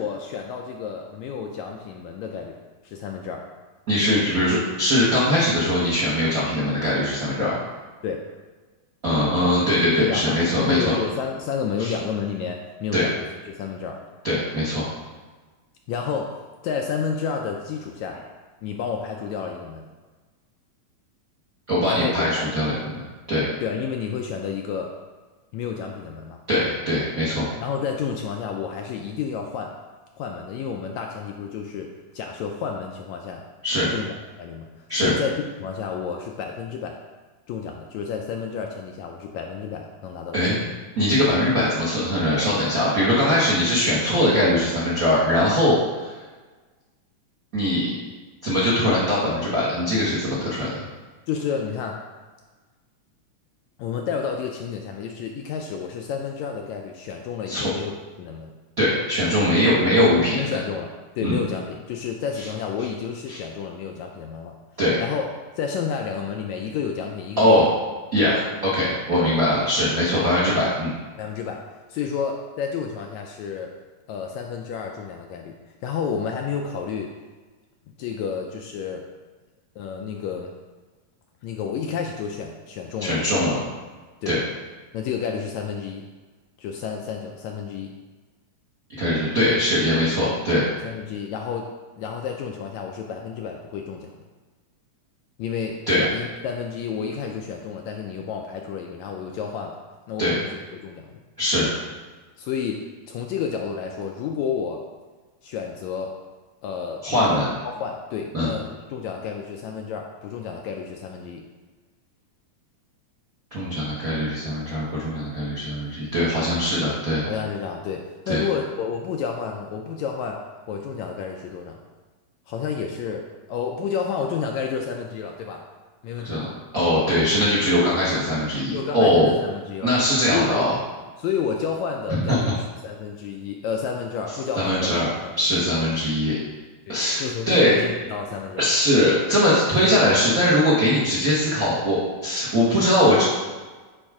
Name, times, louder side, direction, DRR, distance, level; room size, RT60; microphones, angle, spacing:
voice 1, 0.0-2.5 2.8-3.4 7.4-7.6 8.0-8.2 10.0-14.0 15.9-16.3 16.6-18.2 18.6-19.8 21.8-22.5 23.6-24.9 25.5-26.4 27.6-29.7 30.2-31.9 32.1-33.4 33.9-35.3 35.6-36.9 37.5-40.7 51.3-52.0 53.8-58.5 60.3-64.6 65.0-65.3 65.6-67.7 69.1-69.3 70.0-70.3 71.2-71.6 71.9-73.7 74.1-75.6 75.8-77.1 78.0-79.0 79.8-80.5 81.4-83.2 84.2-84.4 84.9-86.0 86.6-87.9 90.8-91.7 92.0-94.1 95.4-99.8 100.1-101.1 102.4-104.8 105.4-106.1 106.6-107.5 107.8-111.4 117.3-120.4 120.7-121.8 122.5-123.2 123.5-125.6 126.0-126.5 128.7-129.9 130.3-130.7 131.2-132.5 132.8-135.7 136.9-138.7, left 6 dB, 80° left, 2 dB, 1.7 m, -30 dB
voice 2, 3.9-7.5 9.0-10.9 11.8-11.9 12.9-13.1 14.2-14.8 21.7-22.7 23.3-23.5 26.5-27.5 33.6-33.9 34.9-35.1 40.3-40.6 41.0-46.1 47.5-48.0 48.4-50.8 57.5-57.7 58.8-60.4 61.2-61.4 63.3-63.4 64.8-65.0 67.4-67.7 68.1-70.9 83.0-83.6 84.2-84.4 89.0-90.7 95.9-96.0 100.2-100.4 101.4-101.7 107.0-107.5 108.3-108.5 113.5-117.2 118.3-118.4 126.2-126.5 126.7-129.3 129.8-130.7 132.1-132.4 134.6-135.1 135.4-136.3 136.9-137.7 138.6-143.2, left 1 dB, 55° right, -7 dB, 0.9 m, -21 dB
8.7 x 3.3 x 4.8 m, 1.3 s
omnidirectional pair, 3.6 m